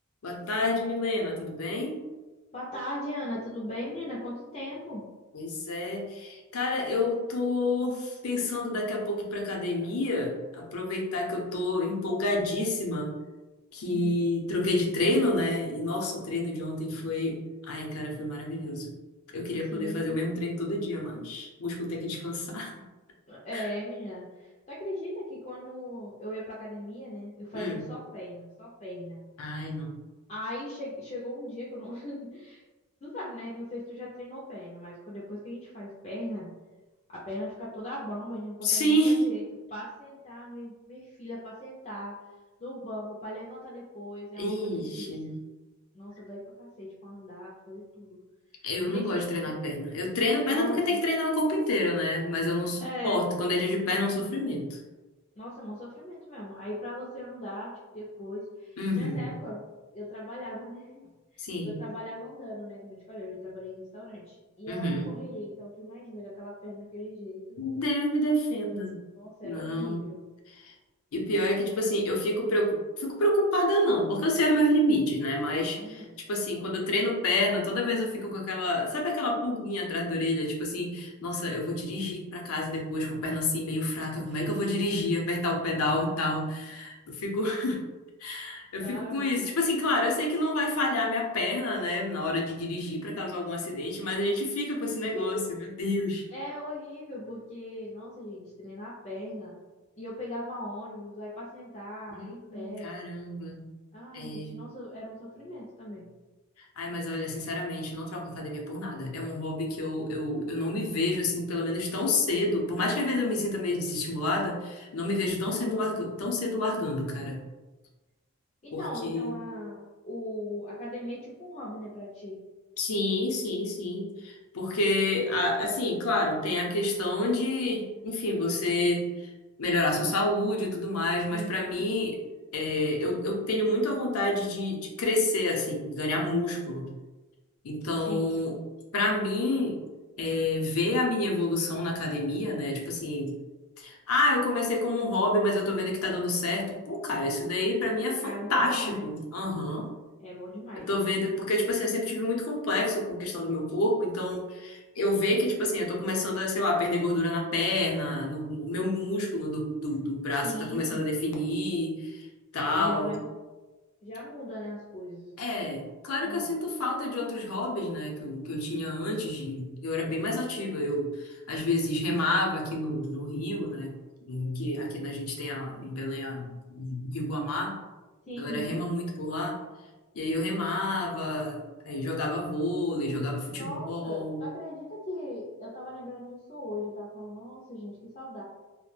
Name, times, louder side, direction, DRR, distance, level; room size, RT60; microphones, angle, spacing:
voice 1, 0.2-2.0 5.3-13.1 13.7-17.4 17.7-18.9 19.3-22.7 23.5-23.7 27.5-27.8 29.4-30.0 38.6-39.2 44.4-45.3 48.6-54.8 58.8-59.4 61.4-61.8 64.7-65.1 67.6-69.0 69.4-70.1 70.6-70.7 71.1-87.8 88.2-95.4 95.8-96.2 102.1-103.6 104.1-104.6 106.8-117.4 118.7-119.3 122.8-129.3 129.6-132.2 132.5-136.9 137.6-138.5 138.9-139.8 140.2-143.4 143.8-149.9 150.9-162.3 162.5-163.2 165.4-173.9 174.3-177.8 178.4-179.6 180.1-184.4, left 1 dB, 85° left, 0 dB, 0.6 m, -29 dB
voice 2, 2.5-5.1 13.9-14.1 19.7-20.4 23.3-29.2 30.3-32.6 33.0-36.5 37.1-42.2 42.6-45.3 45.9-48.2 48.8-49.6 50.5-51.0 52.8-53.2 55.4-59.6 59.9-67.6 69.2-70.2 75.7-76.2 84.3-84.6 88.8-89.4 95.0-95.5 96.3-99.6 100.0-103.0 103.9-106.1 115.5-115.9 118.6-122.4 131.3-131.8 138.1-138.3 148.2-149.1 150.2-150.9 160.4-161.1 162.6-163.3 164.0-165.3 166.2-166.6 178.2-178.8 183.6-188.4, left 1 dB, 30° left, -6 dB, 0.4 m, -39 dB
2.2 x 2.0 x 3.1 m, 1.2 s
head